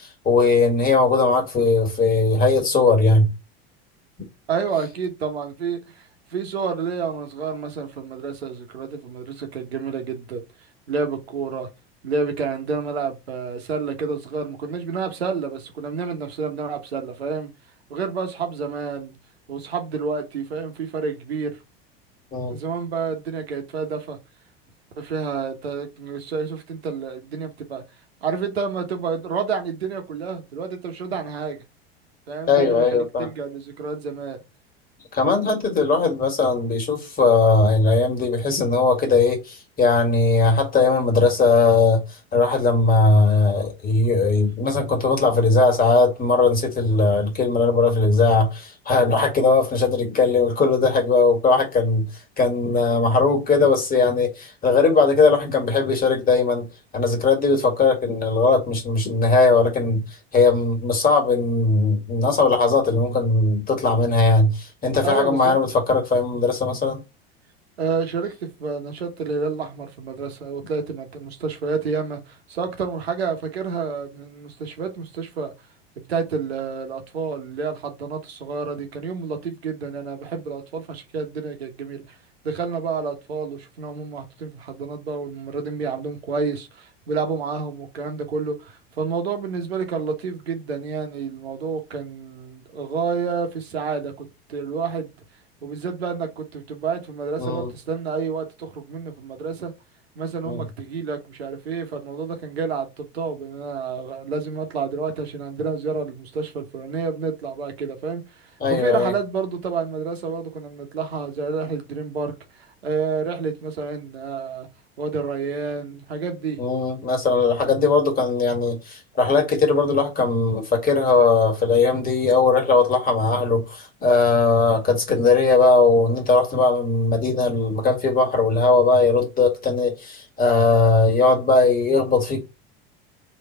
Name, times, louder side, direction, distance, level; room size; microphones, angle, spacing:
voice 1, 0.3-3.3 22.3-22.5 32.5-33.3 35.1-42.0 42.3-52.1 52.4-56.7 56.9-60.0 60.3-67.0 97.4-97.7 100.5-100.6 108.6-109.1 116.6-132.4, left 3 dB, 30° left, 1.9 m, -19 dB
voice 2, 4.5-10.4 10.9-11.7 12.0-17.5 17.9-19.1 19.5-21.6 22.5-24.2 25.0-27.8 28.2-31.6 32.3-34.4 65.0-65.6 67.8-75.5 76.0-82.2 82.4-95.1 95.6-99.7 100.2-114.7 115.0-116.6, right 5 dB, 85° right, 1.1 m, -29 dB
3.3 x 3.1 x 4.2 m
hypercardioid pair, 85°, 31 cm